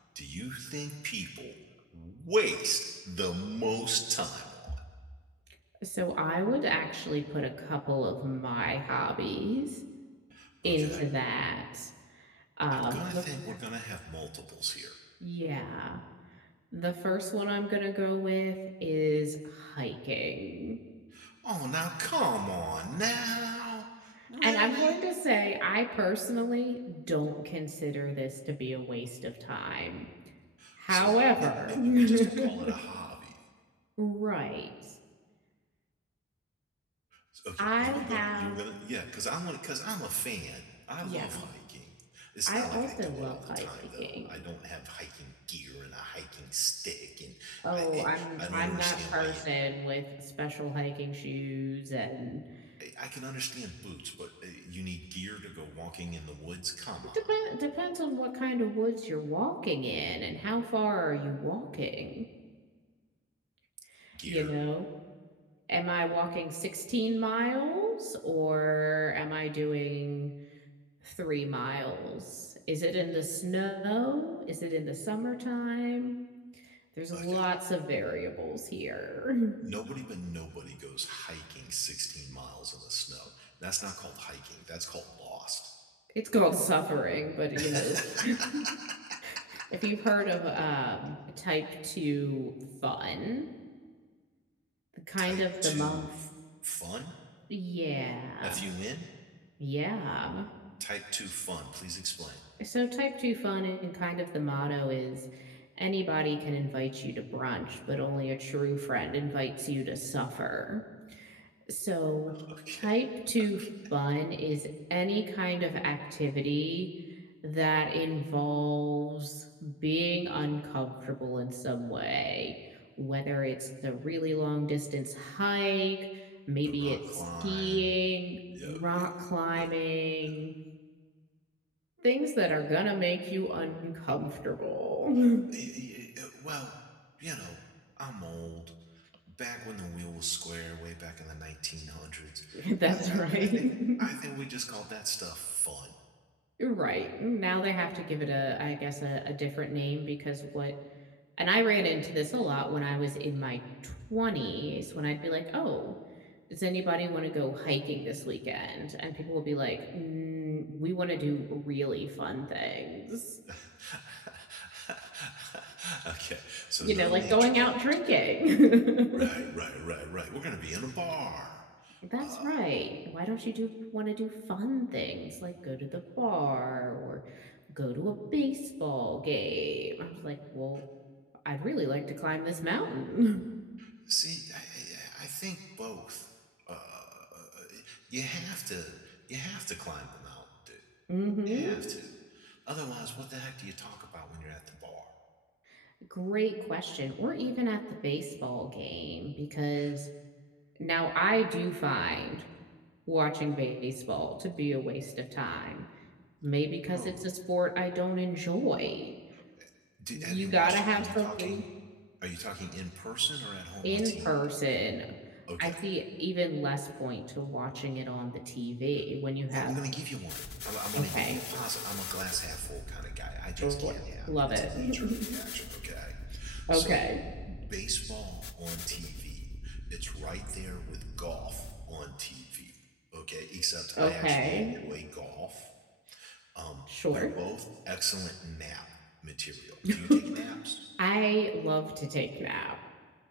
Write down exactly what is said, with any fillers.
do you think people waste the most time on? So I would actually put a couple of my hobbies Okay. into that. I'm Um, gonna the think we're gonna have multiples here. Yeah. The first one I'm gonna go with is hiking. Oh, now come on now. And I'm Really? going to say I personally don't consider this to be a waste of time. So may- However maybe we just call it a hobby. right. Okay, I you were gonna, you were have gonna, yeah, because I'm gonna, because I'm a fan. I love yeah, hiking. It's I not like I also do it love all the time, though. hiking. I don't have hiking gear and a hiking stick, and I, Oh, I, I'm I don't I'm that understand why you. person with special hiking shoes and I I can understand boots, but uh, you need gear to go walking in the woods. Come it on. depend depends on what kind of woods you're walking in and how far are you walking, you Gear. know? Am I walking sixteen miles or am I doing three miles? Is it in the snow? Is it in the summertime? There's Okay. lots of variables here. Nobody but nobody goes hiking sixteen miles in the snow. That's not called hiking. That's called lost. It's called suffering, but, you know, if you've heard of, um, type two fun, the kind Type of the two month fun? yeah, F U N? yeah. Type two fun. Please explain. So type two fun and kind of the motto is anybody can invite you to brunch, but only a true friend invites you to suffer. So Okay. type two Okay. fun is any kind of activity that involves being uncomfortable in some way, whether it's a really long distance hike, The maybe rock it's climb. skiing, Yep. rock Yep. Yep. climbing, things that are gonna make you uncomfortable. Y- y- y- Well, you know, I'm old. Back when the wheel was square, way back in the nineteen hundreds, I, That's I, I right. think I think we just called that stuff fun. Right. Now they have to give it a, I guess, a, a different name because what, and I ran into this a lot when I was in my twenties when I'd be like, oh, does anybody want to go hiking this weekend? And people will be like, mm, we want to do really fun things, Okay, so you know, not like only going out drugs. Right, drinking. right, right, right. We're gonna be in a bar. That's Uh, right. Why don't you do want to do fun things like go to the bar or go to a baseball game? I was like, well, I'd really like to climb this mountain. See, I, I, I think both. Uh, you have to, you have to climb the mountain, dude. You hmm have to. Otherwise, what the heck do you talk about when you're at the bar? Great question. Or even at the baseball game, because now I do find watching baseball to be a waste of time. Maybe because it's a Oh, sport I don't enjoy. do, have You you got to watched? Are have you something talking? Are you talking in person or at home on in T V? person. I Okay. see even less point to watching it on the T V when you Well, I'm have gonna give you one. I'm, I'm gonna give you okay, a positive. I'm a glass half full kind of guy. I just sure, can't have love it. a knee-jerk reaction. Okay. So, Okay. baseball on T V. It's right there with golf on T V. Okay. Except I actually Okay. enjoy golf. Um, they're Sure. both excellent nap material. Do you take naps? I love to take naps.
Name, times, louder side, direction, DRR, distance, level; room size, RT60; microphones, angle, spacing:
voice 1, 0.1-1.5 1.9-4.7 10.3-11.0 12.7-14.9 21.1-25.0 30.6-31.1 31.4-33.3 37.1-49.4 52.8-57.2 64.2-64.5 77.1-77.4 79.6-85.6 87.5-88.7 89.1-89.6 95.2-96.3 96.6-97.1 98.4-99.0 100.8-102.4 112.3-112.9 113.6-113.7 126.6-127.9 128.5-129.1 129.5-129.7 130.2-130.3 135.5-136.7 137.2-137.6 138.0-138.6 138.9-139.1 139.4-143.6 144.0-145.9 163.4-167.7 168.0-168.2 169.1-172.6 180.7-180.8 183.8-186.3 186.7-190.8 191.5-192.0 192.3-195.1 199.7-199.9 206.9-207.2 209.3-209.7 210.0-211.7 212.2-214.3 215.5-215.8 218.9-219.0 219.5-224.3 224.5-227.0 227.5-232.7 233.1-235.7 236.1-236.8 237.1-238.8 239.2-240.8, right 3 dB, 45° right, 3 dB, 1.7 m, -39 dB
voice 2, 5.8-9.7 10.6-11.9 12.6-13.2 15.2-16.0 16.7-18.5 18.8-20.8 24.4-30.1 30.8-32.7 34.0-34.7 37.6-38.6 41.0-41.4 42.5-43.7 44.0-44.3 47.6-50.0 50.4-52.4 57.3-62.3 64.3-64.9 65.7-70.3 71.0-76.1 77.0-79.6 86.3-88.0 88.2-88.6 89.2-89.3 89.8-92.5 92.8-93.5 95.1-96.1 97.5-98.5 99.6-100.5 102.6-110.8 111.2-111.4 111.7-112.3 112.8-113.6 113.9-114.6 114.9-116.9 117.4-122.5 123.0-126.0 126.5-127.0 127.4-128.4 128.6-130.5 132.0-135.5 142.5-144.1 146.6-150.7 151.4-155.9 156.5-163.2 166.8-169.3 172.1-180.8 181.4-183.4 191.1-191.8 196.2-200.0 200.8-202.4 203.1-205.8 206.4-209.1 210.1-211.6 213.8-215.0 215.6-219.8 220.9-221.3 223.6-223.9 224.3-225.4 226.7-227.2 234.0-234.8 236.9-237.3 239.8-240.2 241.0-242.8, right 1 dB, 80° right, 3 dB, 2.5 m, -31 dB
sound 1, 220.3-232.1, left 2 dB, 65° left, 2.0 m, -41 dB
28.5 x 26.5 x 4.8 m, 1.5 s
head